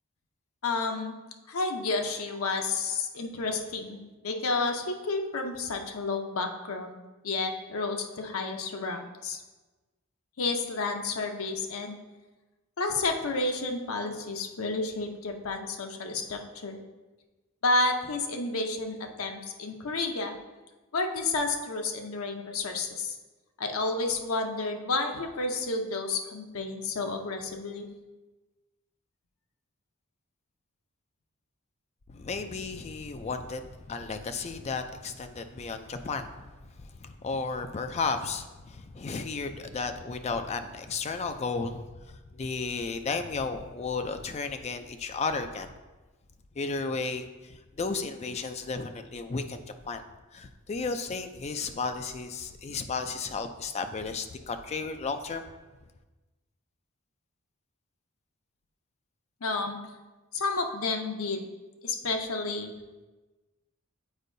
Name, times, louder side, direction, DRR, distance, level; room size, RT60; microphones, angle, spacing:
voice 1, 0.6-1.1 1.5-9.4 10.4-12.0 12.8-16.8 17.6-20.3 20.9-23.1 23.6-27.8 59.4-59.8 60.3-61.5 61.8-62.7, left 3 dB, 75° left, 4 dB, 0.7 m, -31 dB
voice 2, 32.1-36.5 37.0-45.7 46.6-50.0 50.3-55.4, left 4 dB, 30° left, 8 dB, 0.3 m, -34 dB
8.2 x 4.4 x 2.6 m, 1.2 s
head